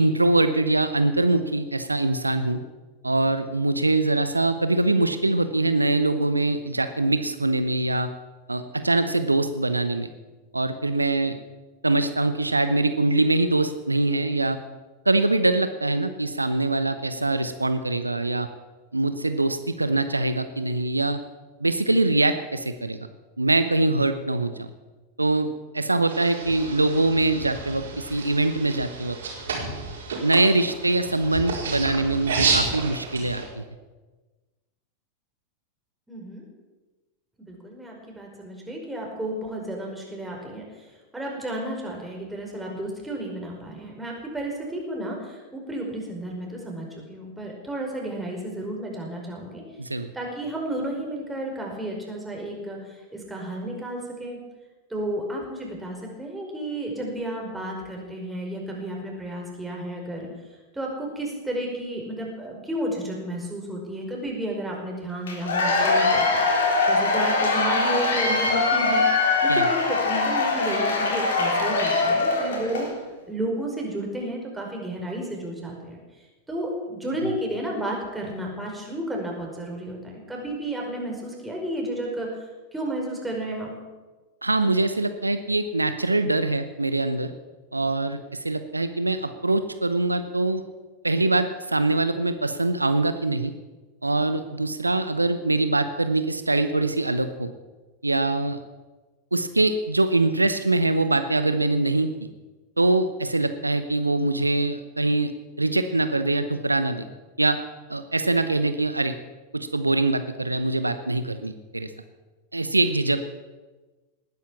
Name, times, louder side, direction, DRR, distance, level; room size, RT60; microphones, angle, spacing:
voice 1, 0.0-2.6 3.0-8.1 8.5-10.1 10.5-11.4 11.8-14.6 15.1-18.5 18.9-21.2 21.6-23.0 23.4-24.7 25.2-29.2 30.2-33.6 49.8-50.1 69.5-69.7 84.4-87.3 87.7-90.6 91.0-93.5 94.0-97.5 98.0-98.6 99.3-102.1 102.8-105.3 105.6-107.1 107.4-107.6 107.9-109.1 109.5-111.9 112.5-113.3, right 2 dB, 80° right, 10 dB, 0.9 m, -23 dB
sound 1, 26.1-33.4, right 4 dB, 65° right, 4.5 m, -30 dB
voice 2, 36.1-36.5 37.5-40.9 41.1-49.6 49.9-54.4 54.9-60.3 60.7-66.3 66.9-69.0 69.4-72.9 73.3-76.0 76.5-83.7, right 1 dB, 5° right, -1 dB, 5.2 m, -32 dB
Cheering / Applause / Crowd, 65.3-72.9, left 3 dB, 60° left, 3.9 m, -22 dB
19.0 x 10.5 x 7.2 m, 1.2 s
figure-of-eight pair, 90°, 0 cm